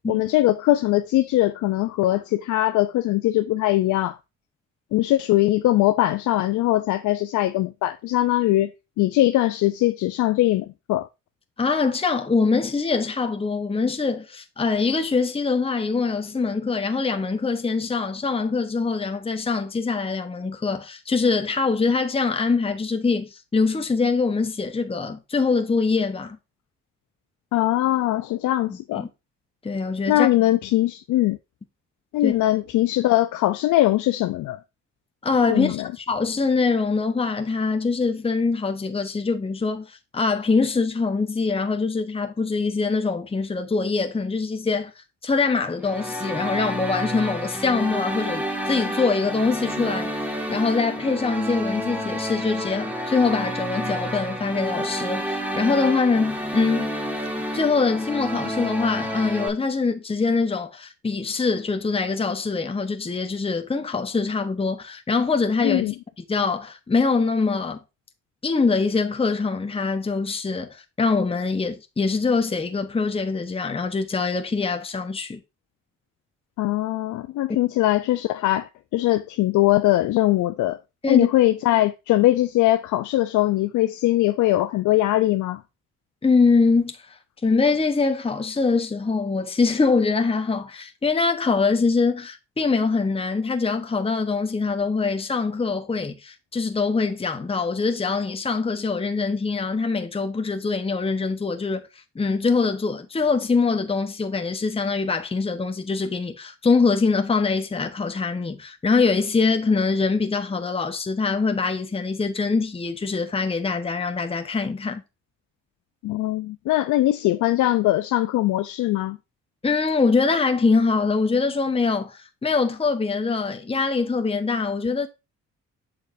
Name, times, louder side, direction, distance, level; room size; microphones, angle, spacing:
voice 1, 0.1-4.2 4.9-8.7 9.0-11.1 27.5-29.0 30.1-31.4 32.1-34.6 35.5-35.9 65.6-65.9 76.6-80.8 81.1-85.6 116.0-119.2, left 15 dB, 80° left, 0.5 m, -21 dB
voice 2, 11.6-26.4 28.7-29.1 29.6-30.3 32.2-32.3 35.2-50.1 50.5-56.9 57.5-65.8 66.3-67.8 68.4-75.4 81.0-81.3 86.2-101.9 102.1-115.0 119.6-125.1, left 4 dB, 20° left, 1.0 m, -23 dB
sound 1, 45.8-59.5, equal, 5° right, 1.9 m, -29 dB
7.8 x 5.3 x 2.6 m
cardioid pair, 90°, 30 cm